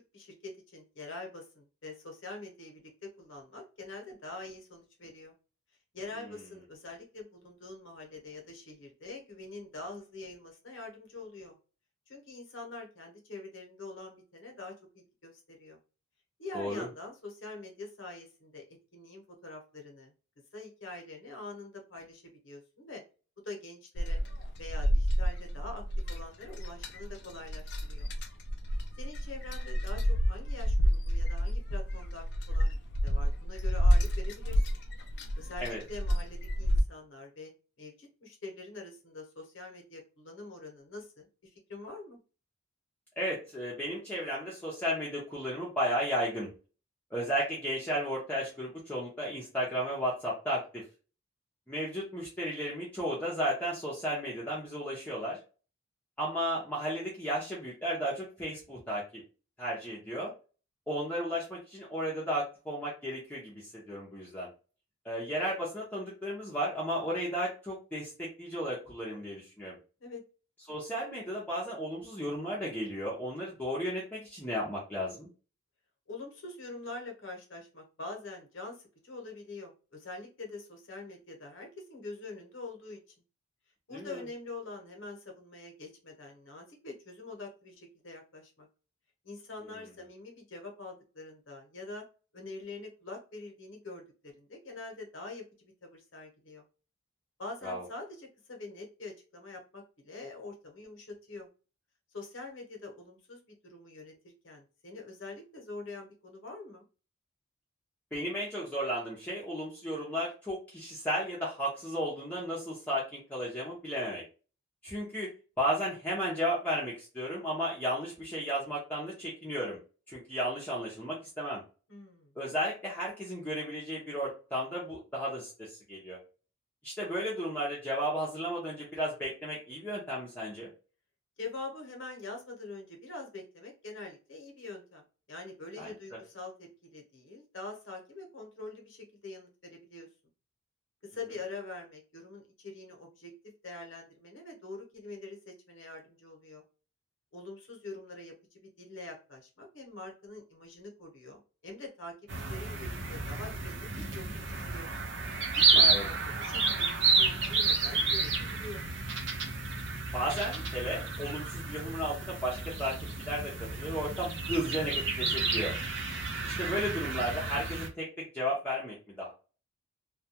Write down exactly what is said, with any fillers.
Bir şirket için yerel basın ve sosyal medyayı birlikte kullanmak genelde daha iyi sonuç veriyor. Yerel basın Hımm. özellikle bulunduğun mahallede ya da şehirde güvenin daha hızlı yayılmasına yardımcı oluyor. Çünkü insanlar kendi çevrelerinde olan bitene daha çok ilgi gösteriyor. Diğer Doğru. yandan sosyal medya sayesinde etkinliğin fotoğraflarını, kısa hikayelerini anında paylaşabiliyorsun ve bu da gençlere veya dijitalde daha aktif olanlara ulaşmanı da kolaylaştırıyor. Senin çevrende daha çok hangi yaş grubu ya da hangi platformda aktif olan bir kitle var? Buna göre ağırlık verebilirsin. Evet. Özellikle mahalledeki insanlar ve mevcut müşterilerin arasında sosyal medya kullanım oranı nasıl? Bir fikrin var mı? Evet, eee, benim çevremde sosyal medya kullanımı bayağı yaygın. Özellikle gençler ve orta yaş grubu çoğunlukla Instagram ve WhatsApp'ta aktif. Mevcut müşterilerimin çoğu da zaten sosyal medyadan bize ulaşıyorlar. Ama mahalledeki yaşlı büyükler daha çok Facebook takip tercih ediyor. Onlara ulaşmak için orada da aktif olmak gerekiyor gibi hissediyorum bu yüzden. Eee, yerel basında tanıdıklarımız var ama orayı daha çok destekleyici olarak kullanayım diye düşünüyorum. Evet. Sosyal medyada bazen olumsuz yorumlar da geliyor. Onları doğru yönetmek için ne yapmak lazım? Olumsuz yorumlarla karşılaşmak bazen can sıkıcı olabiliyor. Özellikle de sosyal medyada herkesin gözü önünde olduğu için. Değil Burada mi? önemli olan hemen savunmaya geçmeden nazik ve çözüm odaklı bir şekilde yaklaşmak. İnsanlar Hımm. samimi bir cevap aldıklarında ya da önerilerine kulak verildiğini gördüklerinde genelde daha yapıcı bir tavır sergiliyor. Bazen Bravo. sadece kısa ve net bir açıklama yapmak bile ortamı yumuşatıyor. Sosyal medyada olumsuz bir durumu yönetirken seni özellikle zorlayan bir konu var mı? Benim en çok zorlandığım şey olumsuz yorumlar çok kişisel ya da haksız olduğunda nasıl sakin kalacağımı bilememek. Çünkü bazen hemen cevap vermek istiyorum ama yanlış bir şey yazmaktan da çekiniyorum. Çünkü yanlış anlaşılmak istemem. Hmm, Özellikle herkesin görebileceği bir ortamda bu daha da stresli geliyor. İşte böyle durumlarda cevabı hazırlamadan önce biraz beklemek iyi bir yöntem mi sence? Cevabı hemen yazmadan önce biraz beklemek genellikle iyi bir yöntem. Yani böylece Belki de. duygusal tepkiyle değil, daha sakin ve kontrollü bir şekilde yanıt verebiliyorsun. Hı Kısa bir hı. ara vermek, yorumun içeriğini objektif değerlendirmene ve doğru kelimeleri seçmene yardımcı oluyor. Olumsuz yorumlara yapıcı bir dille yaklaşmak hem markanın imajını koruyor hem de takipçilerin gözünde daha güvenilir bir görünüm çiziyor. Evet. İnsanlar da bu şekilde ilgiyi yitirmeden yönetebiliyor. Bazen hele olumsuz bir yorumun altına başka takipçiler de katılıyor ve ortam hızlıca negatifleşebiliyor. İşte böyle durumlarda herkese tek tek cevap vermek mi daha?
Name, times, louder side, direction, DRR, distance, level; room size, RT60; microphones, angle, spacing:
voice 1, 0.0-5.3 5.9-11.6 12.1-15.8 16.4-20.1 20.5-23.0 23.4-24.2 24.6-28.1 29.0-32.8 33.0-34.6 35.4-37.5 37.8-41.3 41.5-42.2 70.0-70.2 76.1-83.0 83.9-88.7 89.2-92.0 92.3-96.6 97.4-101.5 102.1-106.8 121.9-122.3 131.4-140.1 141.0-143.3 143.6-146.6 147.3-148.3 148.6-152.1 152.4-154.9 155.6-158.8, left 3 dB, 80° left, 2 dB, 0.9 m, -45 dB
voice 2, 16.5-16.9 35.6-35.8 43.2-46.5 47.1-50.8 51.7-55.4 56.2-59.2 59.6-60.3 60.9-64.5 65.0-69.8 70.7-75.3 83.9-84.2 97.6-97.8 108.1-114.2 114.8-115.3 115.6-119.8 120.1-121.6 122.4-126.2 126.8-130.7 135.8-135.9 155.8-156.1 160.1-165.7 166.4-169.3, equal, 10° left, -6 dB, 0.6 m, -34 dB
sound 1, 23.9-36.8, equal, 60° left, 0.4 m, -29 dB
sound 2, 152.3-167.9, right 4 dB, 65° right, 0.7 m, -30 dB
2.2 x 2.2 x 2.8 m, 0.34 s
head